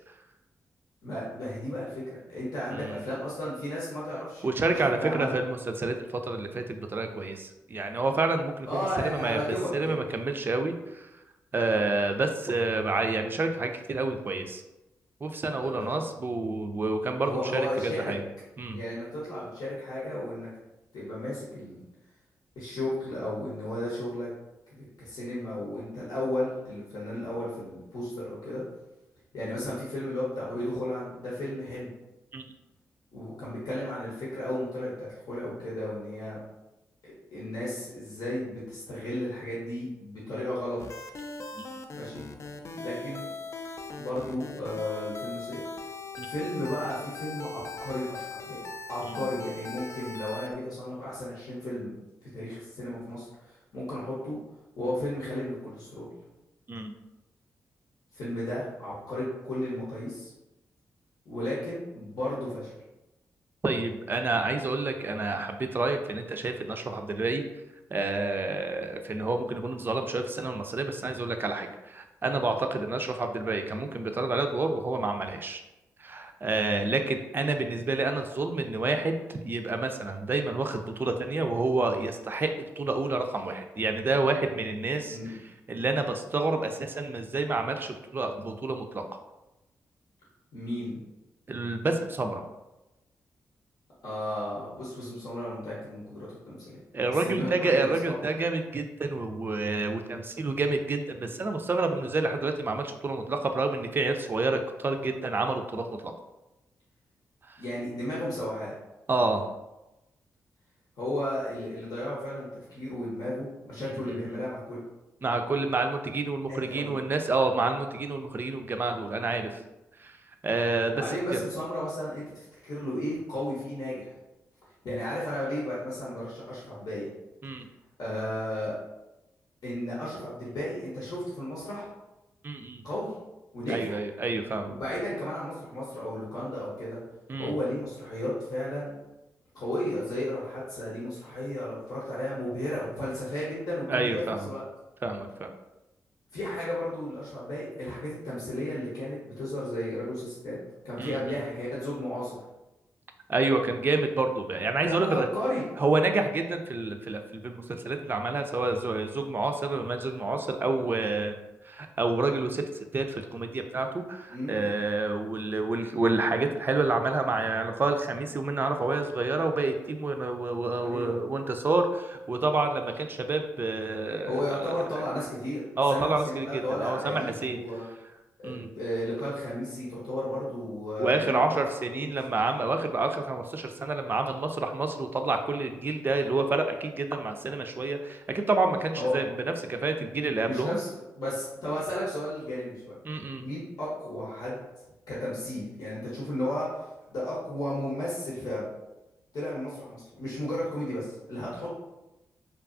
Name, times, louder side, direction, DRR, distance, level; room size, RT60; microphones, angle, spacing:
voice 1, 1.0-5.3 8.7-9.9 15.6-15.9 17.2-18.1 18.7-20.5 20.9-21.8 22.6-24.3 24.8-28.6 29.3-31.9 33.1-36.4 37.3-40.8 41.9-42.2 42.8-43.3 44.0-45.6 46.2-48.6 48.9-51.9 52.3-54.4 54.8-56.1 58.1-60.3 61.3-62.7 85.0-85.3 90.5-91.0 94.0-96.8 97.0-98.1 107.6-108.7 111.0-112.5 112.7-114.8 116.5-116.9 120.9-124.1 124.8-127.1 128.0-128.8 129.6-131.9 132.8-133.1 133.5-134.0 134.7-137.0 137.4-139.0 139.5-144.6 146.3-150.6 150.8-152.4 154.9-155.6 164.3-164.6 170.7-171.2 174.3-175.6 175.9-177.8 178.4-181.6 182.0-182.2 188.9-189.2 190.5-193.0 193.4-194.6 195.1-198.7 199.3-201.7, left 1 dB, 70° left, -7 dB, 0.8 m, -34 dB
voice 2, 2.7-3.0 4.4-6.0 6.2-8.7 9.0-9.4 9.7-11.1 11.5-14.6 15.2-18.2 18.6-18.8 32.3-32.4 41.6-41.7 46.2-46.3 49.0-49.2 56.7-56.9 63.6-67.4 67.9-75.6 76.0-85.4 85.7-89.0 91.5-92.5 96.9-106.1 107.5-107.6 109.1-109.5 113.8-114.2 115.2-119.6 120.0-120.2 120.4-121.0 121.3-121.4 127.4-127.7 132.4-132.8 133.7-134.8 137.3-137.5 143.9-144.5 145.0-145.5 151.0-151.4 153.3-155.3 155.8-161.4 161.6-162.6 162.9-174.8 175.8-177.6 178.4-178.7 181.0-190.8 193.0-193.4, right 3 dB, 30° right, 5 dB, 0.3 m, -29 dB
sound 1, 40.8-50.5, left 3 dB, 45° left, 0.3 m, -40 dB
2.5 x 2.3 x 2.5 m, 0.98 s
supercardioid pair, 45°, 7 cm